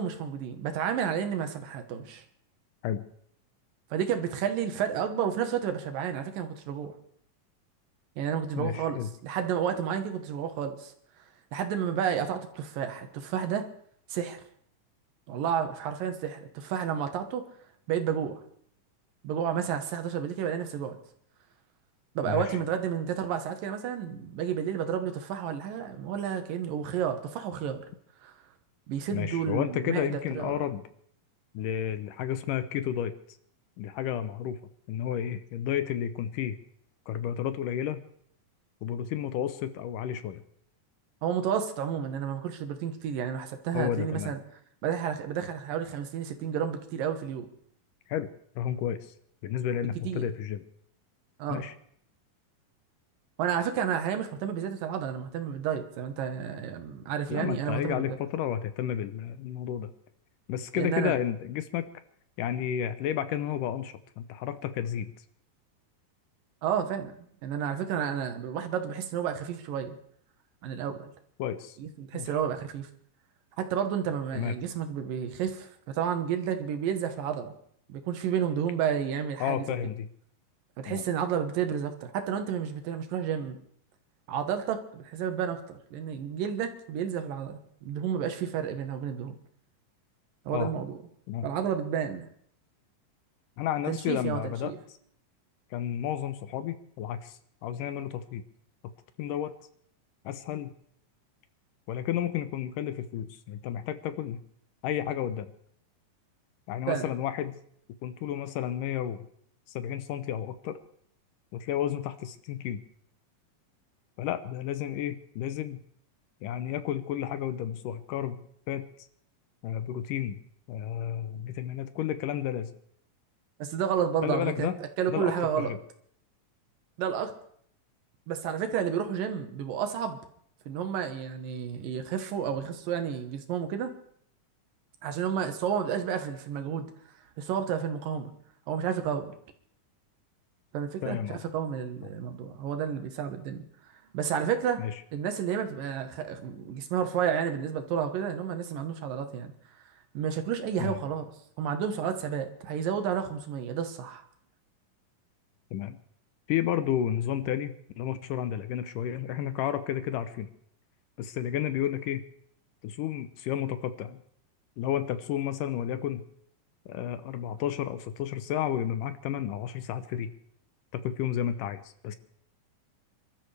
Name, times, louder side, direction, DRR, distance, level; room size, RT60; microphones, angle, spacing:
voice 1, 0.0-2.2 3.9-6.9 8.2-10.9 11.5-13.7 14.1-14.4 15.3-17.4 17.9-18.4 19.2-21.0 22.2-27.8 28.2-28.3 28.9-30.6 41.2-44.4 44.8-47.5 50.0-50.2 51.4-51.6 53.4-58.2 60.7-61.1 66.6-70.0 70.6-71.1 71.8-72.9 73.6-77.5 77.9-79.7 80.8-83.6 84.3-89.4 90.5-91.0 91.4-92.3 93.9-94.8 106.9-107.1 123.6-124.7 125.0-125.7 127.0-127.3 128.3-130.2 130.7-133.9 135.0-136.9 137.4-138.3 138.7-139.3 140.7-143.6 144.1-144.8 145.1-149.5 150.1-151.3 151.6-154.2, right 8 dB, 75° right, 7 dB, 2.9 m, -31 dB
voice 2, 8.6-9.1 22.3-22.5 29.1-30.8 31.5-33.1 33.8-34.6 34.9-36.6 37.1-38.0 38.8-40.4 43.7-44.3 48.1-48.3 48.6-49.0 49.4-50.6 51.5-51.7 57.3-59.9 60.5-61.8 62.4-65.1 71.4-71.8 72.1-72.3 74.3-74.5 79.4-80.1 80.9-81.0 90.5-90.7 91.3-91.5 93.6-94.7 95.7-98.4 99.2-99.5 100.3-100.7 101.9-104.4 104.8-105.5 106.7-107.6 108.0-109.3 109.7-110.8 111.5-112.8 114.2-115.8 116.4-118.9 119.6-120.4 120.7-122.7 124.2-124.7 125.1-125.8 141.0-141.4 144.8-144.9 150.8-151.0 155.7-156.0 156.5-160.5 161.2-162.2 162.8-164.2 164.8-166.2 166.9-170.3 170.9-172.2, left 10 dB, 75° left, 11 dB, 2.3 m, -31 dB
27.5 x 13.0 x 3.3 m, 0.64 s
omnidirectional pair, 4.0 m